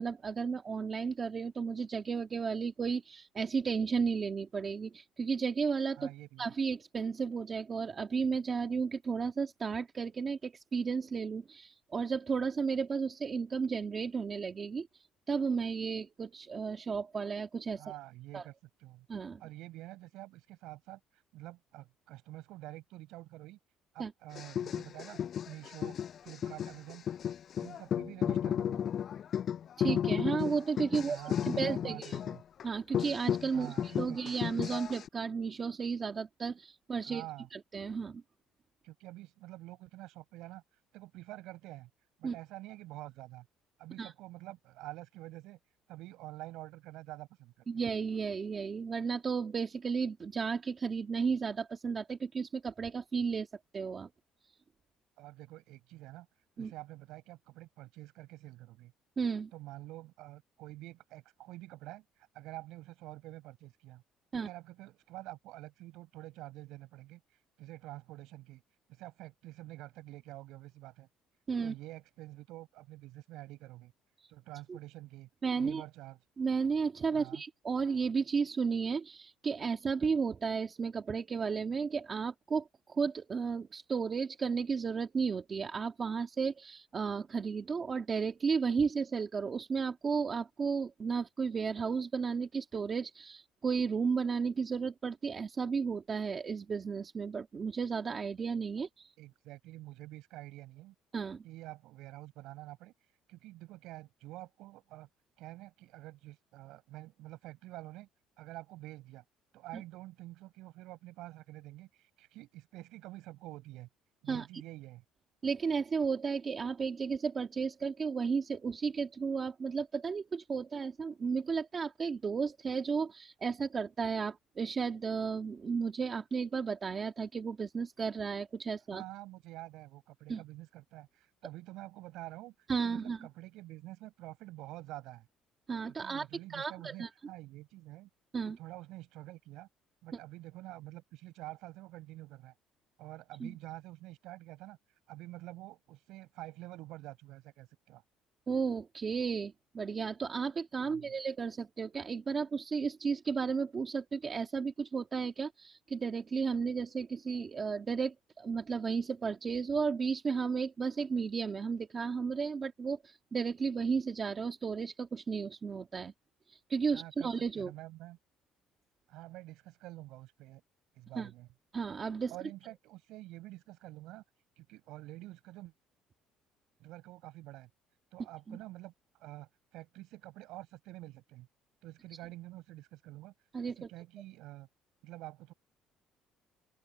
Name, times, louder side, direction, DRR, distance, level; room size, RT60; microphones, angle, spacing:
voice 1, 0.0-6.1 6.4-17.8 18.3-18.4 19.1-19.4 24.0-24.1 29.8-32.2 32.6-37.3 37.5-38.2 42.2-42.4 44.0-44.1 47.7-53.5 53.7-54.1 56.6-56.7 59.2-59.5 64.3-64.5 71.5-71.7 74.7-74.8 75.4-75.8 76.4-99.1 101.1-101.4 109.7-109.8 114.3-114.5 115.4-129.0 130.3-130.4 132.7-133.3 135.7-136.3 136.5-137.1 138.3-138.6 143.4-143.5 148.5-166.1 166.5-167.7 171.1-171.3 171.7-172.3 178.5-178.6 183.5-183.9, right 5 dB, 30° right, 1.9 m, -33 dB
voice 2, 6.0-6.5 17.8-18.5 18.8-19.1 19.4-21.0 21.3-23.6 23.9-25.2 25.5-27.1 27.6-28.9 30.9-32.4 33.5-34.4 37.1-37.5 38.8-40.6 40.9-41.9 42.2-43.5 43.8-45.6 45.9-47.8 55.2-56.3 56.6-58.9 59.5-64.0 64.4-67.2 67.6-68.6 68.9-71.1 71.6-73.9 74.3-75.3 75.6-76.2 77.1-77.4 99.2-100.9 101.4-102.9 103.3-105.1 105.4-108.1 108.4-109.2 109.5-113.9 114.2-115.0 128.9-132.5 132.8-135.3 135.9-138.1 138.6-139.7 140.0-142.5 143.0-144.8 145.1-148.0 150.8-151.1 166.9-167.3 167.5-168.2 169.1-170.6 171.0-171.5 172.3-174.2 174.6-175.7 176.8-177.7 178.1-181.5 181.8-183.3 183.8-184.7 185.0-185.5, right 17 dB, 80° right, 7.7 m, -48 dB
sound 1, 24.3-32.7 32.9-35.1, left 9 dB, 40° left, 7.0 m, -34 dB
open air
cardioid pair, 150°, 0 cm